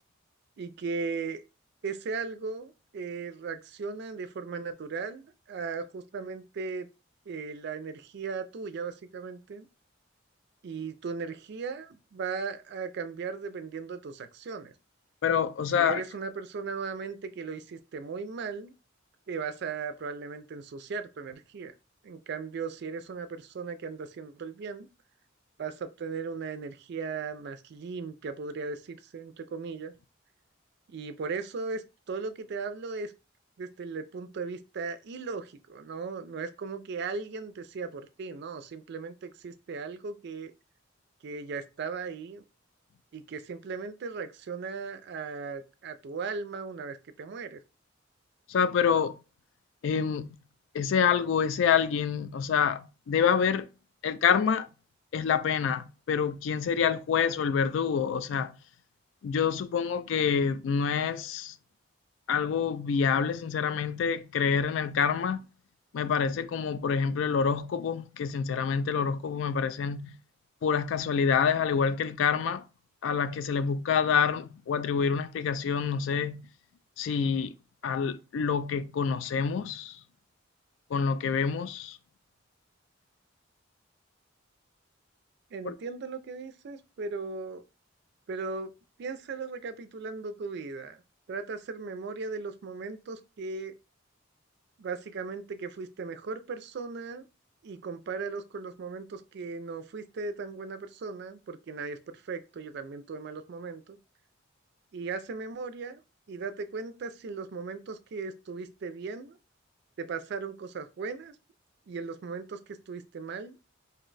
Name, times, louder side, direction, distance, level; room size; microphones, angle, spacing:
voice 1, 0.6-1.4 1.8-6.9 7.3-9.7 10.6-14.7 15.7-18.7 19.3-21.7 22.0-24.9 25.6-29.9 30.9-33.1 33.6-40.5 41.2-42.4 43.1-47.6 85.5-87.6 88.3-88.7 89.0-91.0 91.3-93.7 94.8-97.2 97.6-104.0 104.9-106.0 106.3-109.4 110.0-111.4 111.9-113.6, right 4 dB, 60° right, 0.4 m, -37 dB
voice 2, 15.2-16.0 48.5-49.2 49.8-50.3 50.7-53.7 54.0-54.7 55.1-58.6 59.2-61.5 62.3-65.4 65.9-70.1 70.6-72.6 73.0-76.4 77.0-77.5 77.8-80.0 80.9-82.0 85.6-85.7, left 6 dB, 70° left, 0.3 m, -27 dB
2.6 x 2.1 x 3.8 m
head